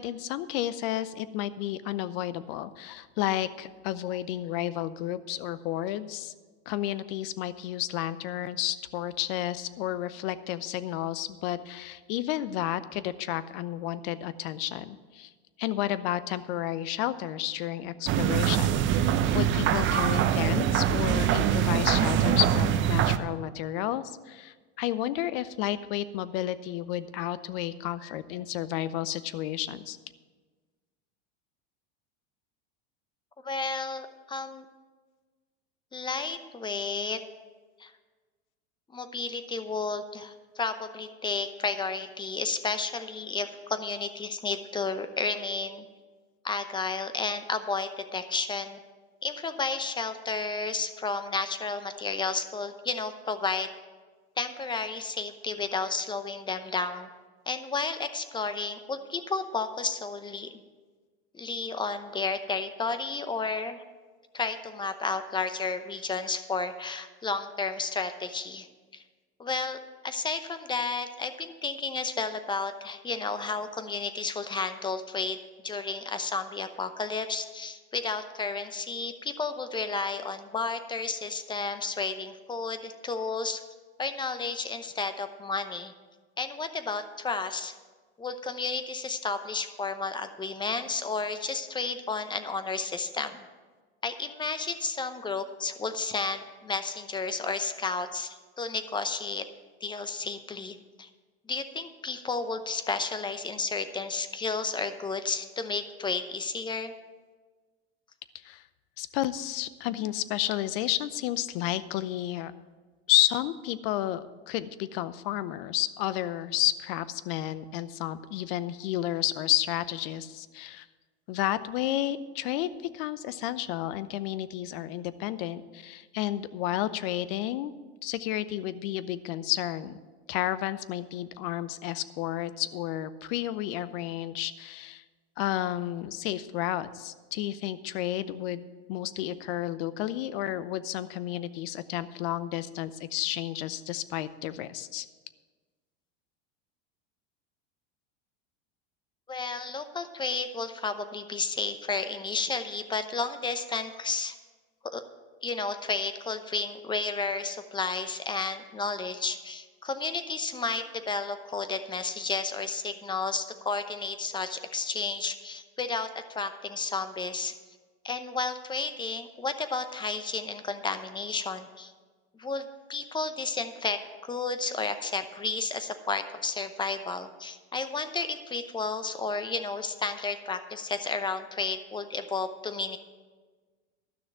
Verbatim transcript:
in some cases, it might be unavoidable, like avoiding rival groups or hordes. Communities might use lanterns, torches, or reflective signals, but even that could attract unwanted attention. And what about temporary shelters during exploration? Would people carry tents or improvise shelters from natural materials? I wonder if lightweight mobility would outweigh comfort in survival situations. Well, um, lightweight mobility would probably take priority, especially if communities need to remain agile and avoid detection. Improvised shelters from natural materials could, you know, provide temporary safety without slowing them down. And while exploring, would people focus solely on their territory or try to map out larger regions for long term strategy? Well, aside from that, I've been thinking as well about, you know, how communities would handle trade during a zombie apocalypse. Without currency, people would rely on barter systems, trading food, tools, or knowledge instead of money. And what about trust? Would communities establish formal agreements or just trade on an honor system? I imagine some groups would send messengers or scouts to negotiate deals safely. Do you think people would specialize in certain skills or goods to make trade easier? Spec- I mean, specialization seems likely. Some people could become farmers, others craftsmen, and some even healers or strategists. That way, trade becomes essential and communities are independent. And while trading, security would be a big concern. Caravans might need arms escorts or pre rearrange um, safe routes. Do you think trade would mostly occur locally, or would some communities attempt long distance exchanges despite the risks? Well, local trade will probably be safer initially, but long distance, uh, you know, trade could bring rarer supplies and knowledge. Communities might develop coded messages or signals to coordinate such exchange without attracting zombies. And while trading, what about hygiene and contamination? Would people disinfect goods or accept risk as a part of survival? I wonder if rituals or, you know, standard practices around trade would evolve to meaning.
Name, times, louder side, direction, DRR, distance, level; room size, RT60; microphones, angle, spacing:
voice 1, 0.0-6.3 6.7-15.3 15.6-30.0 108.3-108.6 109.0-112.5 113.1-120.9 121.3-127.7 128.0-130.0 130.3-135.0 135.4-145.1, left 13 dB, 55° left, 16 dB, 0.7 m, -31 dB
sound 1, 18.1-23.2, right 10 dB, 35° right, 0.7 m, -24 dB
voice 2, 33.4-34.6 35.9-37.2 37.8-37.9 38.9-45.9 46.4-48.8 49.2-53.7 54.4-57.1 57.5-60.5 61.3-63.8 64.3-68.7 68.9-69.0 69.4-69.8 70.0-75.4 75.6-83.6 84.0-85.9 86.4-87.8 88.2-93.4 94.0-99.5 99.8-101.1 101.5-106.9 149.3-154.4 154.8-155.0 155.4-167.5 168.0-171.9 172.4-183.0, left 4 dB, 15° left, 11 dB, 0.7 m, -32 dB
12.5 x 6.4 x 7.5 m, 1.4 s
supercardioid pair, 115°, 33 cm